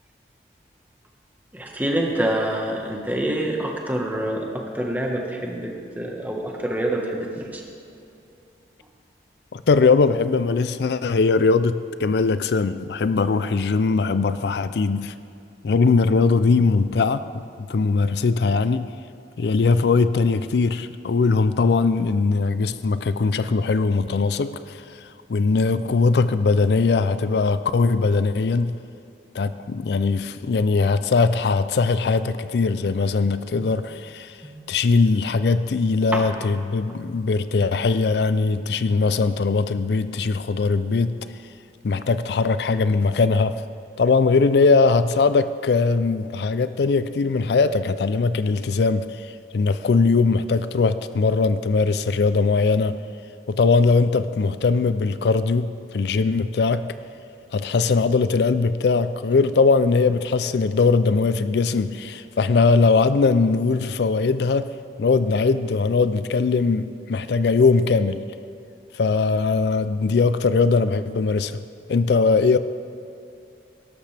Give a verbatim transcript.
احكِ لي أنت أنت إيه أكتر أكتر لعبة بتحب ت أو أكتر رياضة بتحب تمارسها؟ أكتر رياضة بحب أمارسها هي رياضة كمال الأجسام، بحب أروح الجيم، بحب أرفع حديد. غير إن الرياضة دي ممتعة في ممارستها يعني. هي ليها فوائد تانية كتير، أولهم طبعا إن جسمك هيكون شكله حلو ومتناسق، وإن قوتك البدنية هتبقى قوي بدنيا. هت- يعني يعني هتساعد هتسهل حياتك كتير، زي مثلا إنك تقدر تشيل حاجات تقيلة ت- ب- بارتياحية، يعني تشيل مثلا طلبات البيت، تشيل خضار البيت، محتاج تحرك حاجة من مكانها. طبعا غير ان هي هتساعدك آم، في حاجات تانية كتير من حياتك، هتعلمك الالتزام، انك كل يوم محتاج تروح تتمرن تمارس رياضة معينة. وطبعا لو انت مهتم بالكارديو في الجيم بتاعك، هتحسن عضلة القلب بتاعك، غير طبعا ان هي بتحسن الدورة الدموية في الجسم. فاحنا لو قعدنا نقول في فوائدها نقعد نعد وهنقعد نتكلم، محتاجة يوم كامل. فدي اكتر رياضة انا بحب امارسها. انت ايه؟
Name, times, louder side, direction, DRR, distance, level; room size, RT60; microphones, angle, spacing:
voice 1, 1.5-7.6 33.5-33.6 34.4-34.6 36.1-36.3, right 1 dB, 10° right, 0 dB, 1.4 m, -26 dB
voice 2, 9.5-15.1 15.6-17.4 17.7-18.9 19.4-28.7 29.3-34.4 34.7-41.1 41.8-43.5 44.0-53.0 53.5-56.9 57.5-64.7 65.0-68.2 68.9-71.6 71.9-72.6, left 4 dB, 70° left, 13 dB, 0.4 m, -20 dB
17.5 x 13.0 x 3.4 m, 2.6 s
head